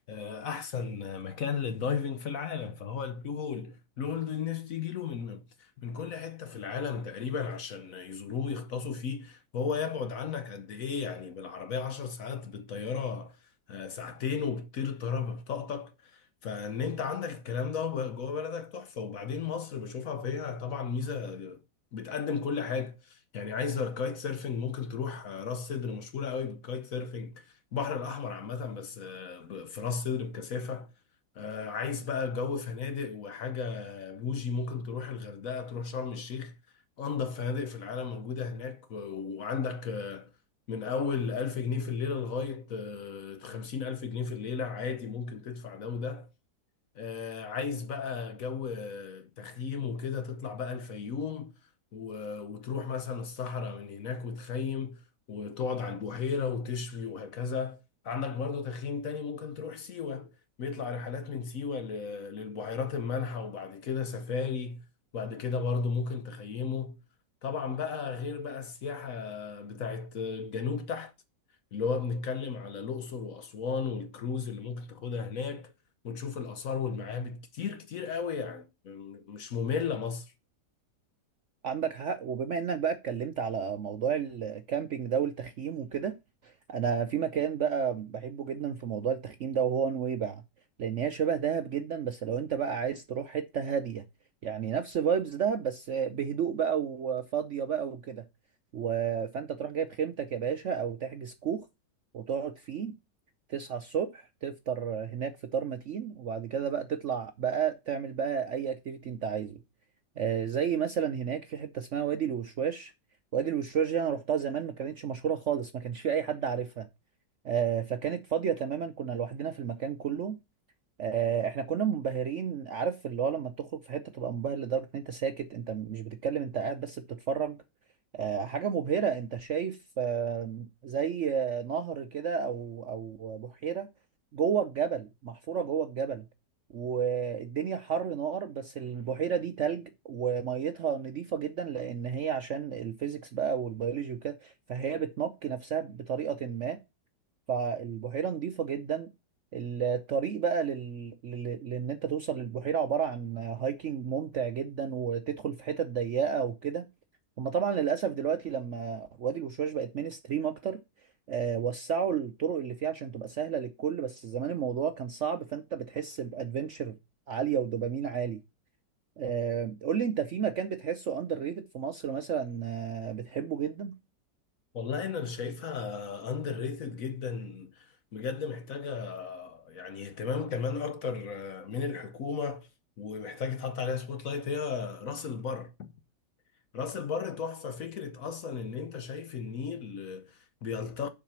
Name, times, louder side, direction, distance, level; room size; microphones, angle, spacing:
voice 1, 0.1-13.4 13.7-21.6 21.9-30.9 31.3-36.6 37.0-40.3 40.7-46.3 47.0-51.5 51.9-57.8 58.0-60.3 60.6-64.9 65.1-67.0 67.4-71.1 71.7-75.7 76.0-80.3 174.7-182.7 183.0-185.9 186.7-191.1, left 6 dB, 60° left, 1.1 m, -34 dB
voice 2, 81.6-86.1 86.4-90.4 90.8-94.0 94.4-98.2 98.7-101.6 102.1-102.9 103.5-109.6 110.2-112.9 113.3-116.9 117.4-120.4 121.0-127.6 128.1-133.9 134.3-136.3 136.7-146.8 147.5-149.1 149.5-156.9 157.4-160.8 161.3-166.9 167.3-168.4 169.2-173.9, right 7 dB, 60° right, 0.8 m, -31 dB
7.2 x 4.9 x 6.0 m
omnidirectional pair, 1.9 m